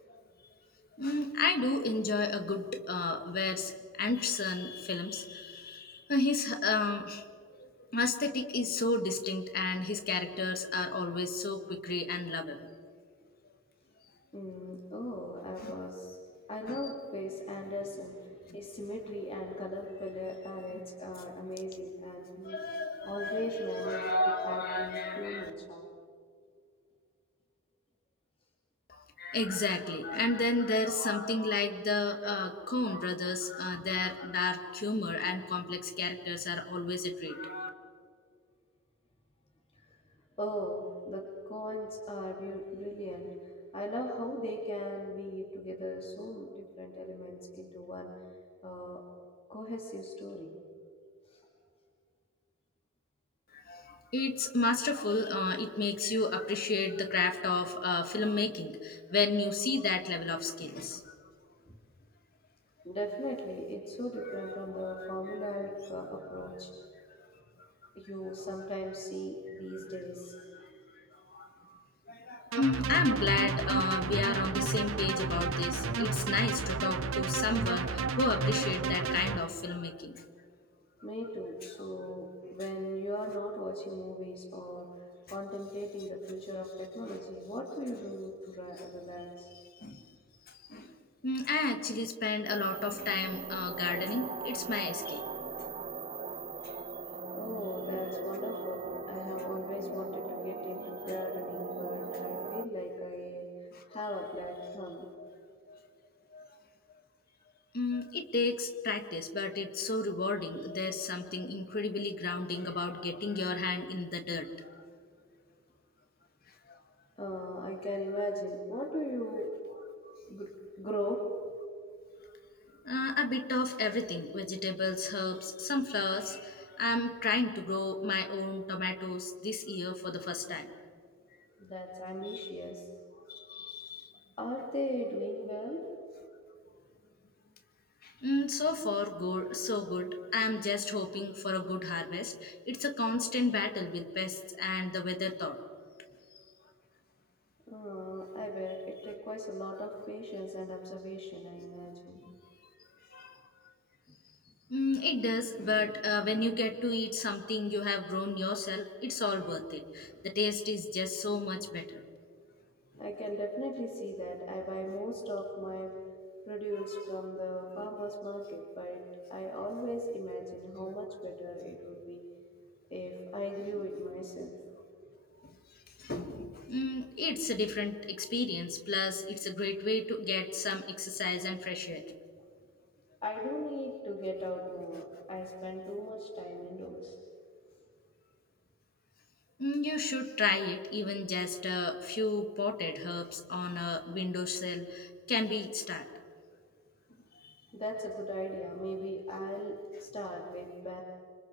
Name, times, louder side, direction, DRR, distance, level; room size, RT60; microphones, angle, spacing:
voice 1, 1.0-12.7 15.6-15.7 16.7-16.9 18.5-18.6 22.4-25.5 28.9-37.7 53.5-61.1 64.3-65.1 66.3-66.5 67.6-67.7 69.7-69.8 70.5-70.7 71.1-71.8 72.1-80.3 81.8-81.9 87.1-87.2 89.8-90.0 90.5-90.9 91.2-95.3 98.9-99.0 99.9-100.0 100.4-100.5 103.7-104.3 104.6-104.8 105.2-105.3 105.7-105.9 106.3-106.5 107.7-114.8 116.7-116.8 120.0-120.1 122.8-130.7 132.2-132.5 133.3-134.2 138.0-145.6 146.3-146.4 152.2-152.3 153.1-153.5 154.7-162.0 162.9-163.0 176.0-182.0 189.6-196.1 197.4-197.5, left 3 dB, 45° left, 7 dB, 2.0 m, -33 dB
voice 2, 14.3-16.2 16.5-22.6 23.0-24.1 24.4-25.9 39.9-40.0 40.4-43.3 43.7-48.1 48.6-49.0 49.5-50.5 51.3-51.4 62.8-66.7 67.9-70.8 81.0-89.5 97.3-105.1 117.2-119.5 120.3-120.5 120.8-121.2 131.6-132.9 134.4-135.9 147.7-152.2 163.0-165.9 166.5-169.0 169.3-172.2 172.9-174.9 183.2-187.2 197.7-201.0, equal, 30° left, 0 dB, 2.7 m, -39 dB
sound 1, 72.5-79.4, right 4 dB, 80° right, 0.9 m, -32 dB
sound 2, 92.5-102.7, right 4 dB, 30° right, 0.5 m, -40 dB
29.0 x 26.5 x 4.7 m, 2.1 s
head